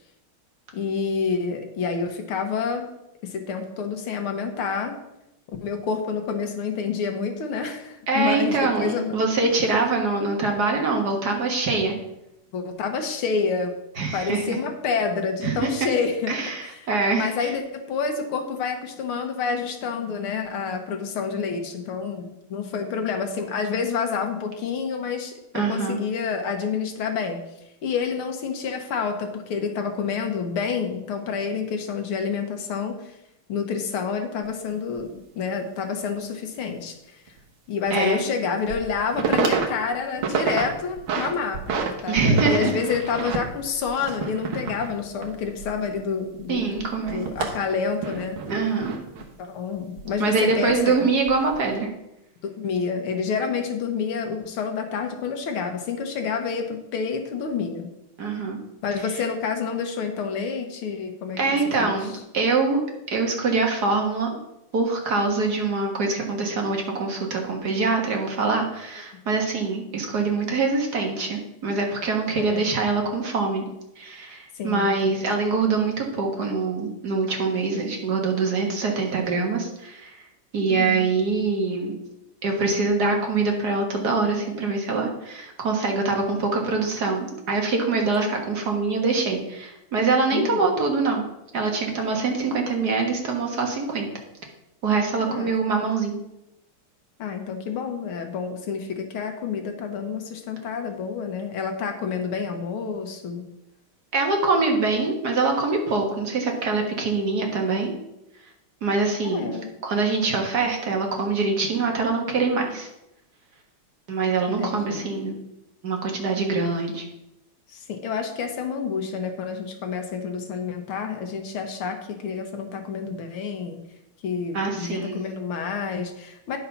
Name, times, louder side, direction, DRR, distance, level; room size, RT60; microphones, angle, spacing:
voice 1, 0.7-2.9 3.2-5.0 5.5-9.1 12.5-13.7 14.1-16.3 16.6-16.9 17.1-27.4 27.8-33.2 33.5-37.3 37.7-48.4 49.4-51.1 52.4-57.9 58.8-61.4 61.8-61.9 72.4-72.7 74.6-75.2 80.7-81.1 88.2-88.3 90.3-90.7 92.1-92.5 95.3-95.8 97.2-103.5 109.2-109.7 114.6-115.0 117.7-123.8 124.2-126.6, left 5 dB, 80° left, 5 dB, 2.0 m, -28 dB
voice 2, 8.1-11.9 14.0-14.6 15.4-15.7 16.3-17.5 25.5-26.0 37.9-38.2 42.1-42.7 46.5-47.2 48.5-48.9 50.2-51.9 58.2-58.6 61.4-62.8 63.1-64.3 64.7-73.7 74.0-80.1 80.5-82.0 82.4-91.2 91.5-94.1 94.8-96.2 104.1-107.9 108.8-109.5 109.8-112.9 114.1-115.4 115.8-117.1 124.5-125.1, right 3 dB, 50° right, 1 dB, 1.9 m, -24 dB
sound 1, 34.4-34.5 35.0-35.1 37.3-37.4 37.9-38.0 38.5-38.9 39.1-39.7 40.0-40.6 41.0-41.9 42.2-46.1 46.4-49.2 50.0-50.8 51.3-51.6, right 6 dB, 70° right, 2.0 m, -28 dB
10.0 x 5.6 x 5.7 m, 0.87 s
omnidirectional pair, 2.4 m